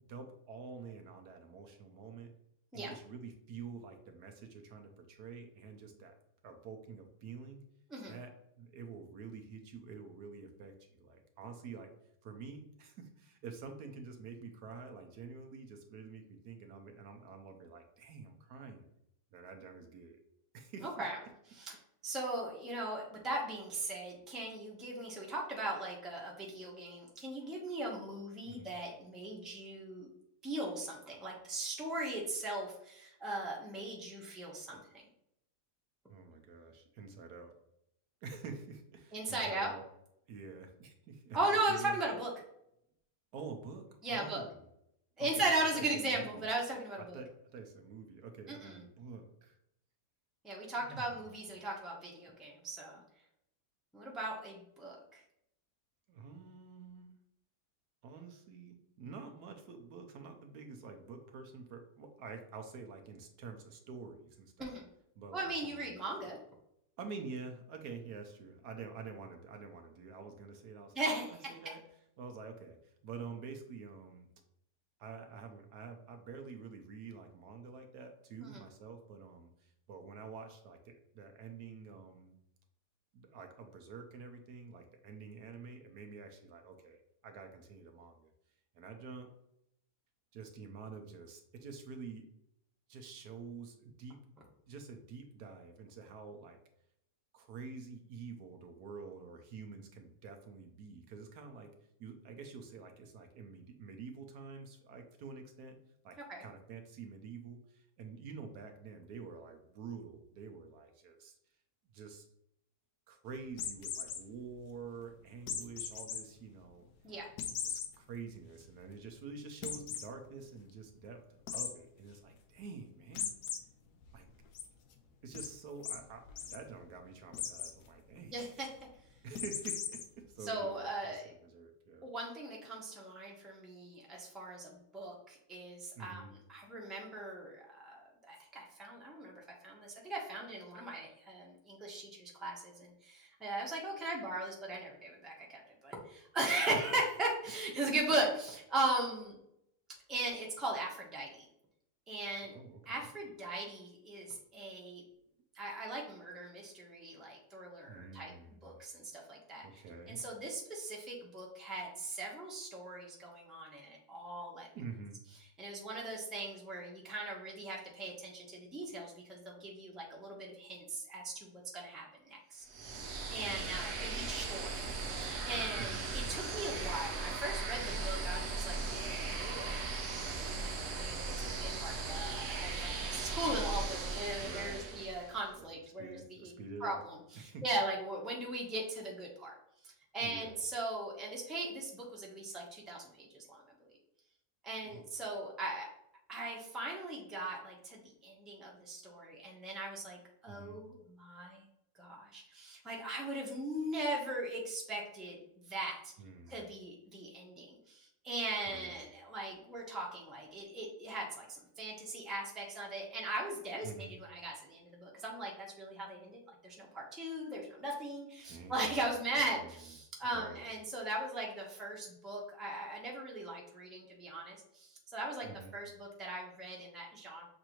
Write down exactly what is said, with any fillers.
double all in on that emotional moment and Yeah. just really feel like the message you're trying to portray and just that evoking of feeling, Mhm. that it will really hit you, it will really affect you. Like, honestly, like, for me, if something can just make me cry, like, genuinely just really make me think and I'm and I'm I'm over here like, "Dang, I'm crying." Then that junk is good. Okay. So, you know, with that being said, can you give me so we talked about like a, a video game. Can you give me a movie Mhm. that made you feel something? Like the story itself uh made you feel something. Oh my gosh, Inside Out. Inside Inside Out? Out. Yeah. Have Oh you no, I was seen talking it? about a book. Oh, a book? Yeah, a book. Oh. Inside Okay, I Out is a thought you good said example, but movie. I was talking about a I book. thought I thought you said movie. Okay, um, Mm-mm. book. Yeah, we talked about Dang. movies and we talked about video games. So, what about a book? Um, honestly, not much with books. I'm not the biggest, like, book person for well, I I'll say, like, in s terms of stories and stuff, Mhm. but, Well, I like, mean, you read um, manga. I mean, yeah, okay, yeah, that's true. I didn't I didn't wanna I didn't wanna do that. I was gonna say that. I was like, "Should I say that?" But I was like, "Okay." But, um, basically, um, I I haven't I have I barely really read, like, manga like that too Mhm. myself, but, um, but when I watched, like, the the ending, um like of Berserk and everything, like the ending anime, it made me actually like, okay, I gotta continue the manga. And I jump just the amount of just it just really just shows deep just a deep dive into how like crazy evil the world or humans can definitely be because it's kind of like you I guess you'll say like it's like in medi- medieval times like to an extent like Okay. kind of fantasy medieval and you know back then they were like brutal they were like just just crazy with like war, anguish, all this, you know, Yeah. just craziness. And then it just really just shows the darkness and just depth of it. And it's like, dang, man. Like, it's just so I, I that jump got me traumatized. I'm like, dang. So So, yeah, I'll uh, say Berserk, yeah. one thing that comes to mind for me as far as a book is um, Hmm. I remember, uh, I think I found, I don't remember if I found this. I think I found it in one of my um, English teacher's classes. And uh, I was like, oh, can I borrow this book? I never gave it back. I kept it, but it's a good book. Um, and it's called Aphrodite. And Oh, okay. Aphrodite is a I, I like murder mystery, like thriller type Mm, books and stuff like that. And okay. so this specific book had several stories going on in it all at once. Hmm. And it was one of those things where you kind of really have to pay attention to the details because they'll give you like a little bit of hints as to what's going to happen next. And uh, in each story. And it took me a while. When I first read the book, I was just like, "Ew," like the way that it's written, like, uh, I was like, "This is cool and all, but where where's the, uh, conflict? Where's Speed the speed it up. problem?" Yeah, like, "Wh when do we get to the good part?" And Yeah. so and this pa this book was at least, like, two thousand pages long, I believe. And Oh. so I I finally got, like, to the ending of the story, and then I was like, Hmm. "Oh my gosh." Like, I would have never expected that to Mm, be the ending. And, yeah. like, we're talking, like, it it it had, like, some fantasy aspects of it, and I was devastated Hmm. when I got to the end of the book because 'cause I'm like, "That's really how they end it? Like, there's no part two, there's no nothing." Like, I was Dang. mad. Dang. Um, Right. and so that was like the first book I I I never really liked reading, to be honest. So that was like the Mhm. first book that I read in that genre.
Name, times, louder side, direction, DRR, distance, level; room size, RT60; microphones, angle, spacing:
voice 1, 0.0-2.3 2.7-6.2 6.4-7.6 8.1-11.9 12.2-18.8 19.3-20.2 20.5-21.1 28.4-28.7 36.1-37.5 38.2-39.8 40.3-42.0 43.3-44.6 45.2-46.5 47.0-49.6 50.8-51.3 56.1-57.1 58.0-64.7 65.2-65.9 67.0-71.8 72.2-74.3 75.0-82.3 83.1-88.3 88.7-89.3 90.3-92.2 92.9-94.2 94.6-96.6 97.3-101.7 102.0-105.8 106.0-111.4 111.9-112.3 113.1-116.9 117.6-121.2 121.5-123.3 124.1-124.3 125.2-128.3 129.2-132.1 136.0-136.3 147.8-147.9 152.4-153.1 157.9-158.6 159.6-160.2 164.7-165.2 173.4-173.8 175.8-176.1 184.4-185.1 185.5-187.0 187.3-187.6 190.2-190.6 194.8-195.0 200.5-200.8 206.2-206.6 208.7-209.0 213.8-214.1 218.4-219.0 219.4-219.8 220.2-220.7 225.4-225.8, right 5 dB, 80° right, 4 dB, 1.2 m, -48 dB
voice 2, 20.8-21.2 21.5-21.7 22.0-30.1 30.4-34.8 39.1-39.7 41.3-42.3 44.0-44.4 45.2-47.2 48.5-48.8 50.4-53.0 53.9-55.2 64.6-64.9 65.3-66.4 70.9-71.5 78.4-78.6 106.3-106.4 117.0-117.3 128.3-128.7 130.4-131.3 132.0-136.2 136.5-149.4 150.1-151.4 152.1-152.5 152.9-155.0 155.5-158.3 158.6-159.8 160.1-164.7 165.6-174.7 175.4-179.8 180.1-186.5 186.8-189.5 189.8-193.9 194.6-195.9 196.3-201.6 202.0-206.1 206.5-227.5, right 2 dB, ahead, -2 dB, 0.6 m, -39 dB
sound 1, 113.5-114.2 115.5-116.2 116.6-116.7 117.4-117.9 118.4-118.5 118.7-118.8 119.6-120.1 121.5-121.7 123.1-123.6 124.0-124.6 125.3-125.5 125.8-126.0 126.3-126.6 127.3-127.7 129.3-130.0, left 8 dB, 80° left, 1.1 m, -38 dB
sound 2, 172.6-185.4, right 4 dB, 65° right, 0.7 m, -38 dB
6.5 x 2.6 x 2.9 m, 0.75 s
omnidirectional pair, 1.7 m